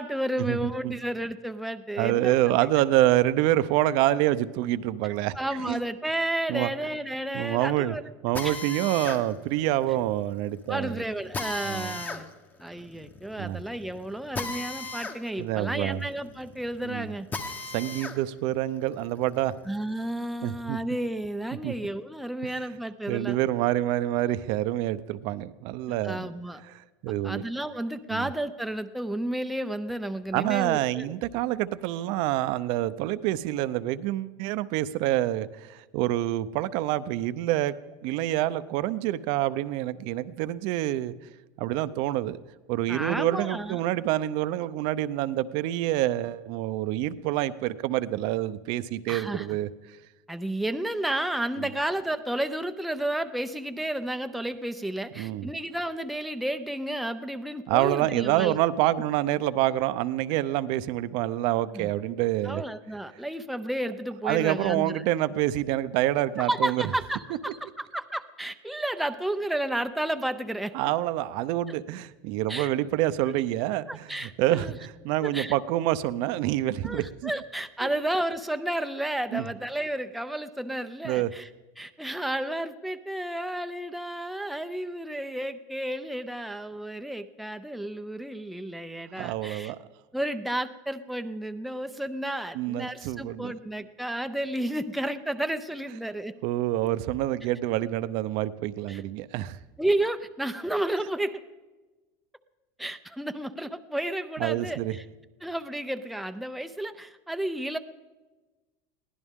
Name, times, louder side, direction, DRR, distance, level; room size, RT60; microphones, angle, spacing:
voice 1, 0.0-2.7 5.4-8.0 8.4-8.8 10.7-12.3 12.6-17.3 19.7-23.4 25.9-26.6 27.2-31.1 42.9-43.8 49.1-49.5 50.3-58.6 61.7-61.9 62.4-65.0 66.4-70.7 72.5-72.7 73.9-74.8 75.2-75.5 76.8-81.5 81.8-89.7 90.1-96.3 98.9-99.0 99.8-101.4 102.8-105.0 105.4-107.8, right 1 dB, ahead, 8 dB, 0.5 m, -32 dB
voice 2, 2.0-5.4 5.7-5.8 6.5-6.7 7.3-7.9 8.2-11.0 11.6-12.0 13.4-13.6 15.4-16.0 16.8-17.1 17.7-19.5 20.4-20.8 21.6-21.7 23.1-26.3 26.7-27.4 28.1-28.3 30.3-37.7 38.0-41.1 41.6-42.4 42.7-49.7 51.6-51.7 55.2-55.5 57.7-62.6 64.2-66.9 70.7-77.3 77.8-77.9 79.3-79.4 81.0-81.3 89.2-89.8 92.5-93.5 96.4-99.6 104.4-104.9, right 14 dB, 55° right, 13 dB, 0.6 m, -27 dB
Drill, 8.3-18.2 18.6-20.2, left 3 dB, 15° left, 1.0 m, -38 dB
22.5 x 16.0 x 3.6 m, 1.2 s
supercardioid pair, 150°, 10 cm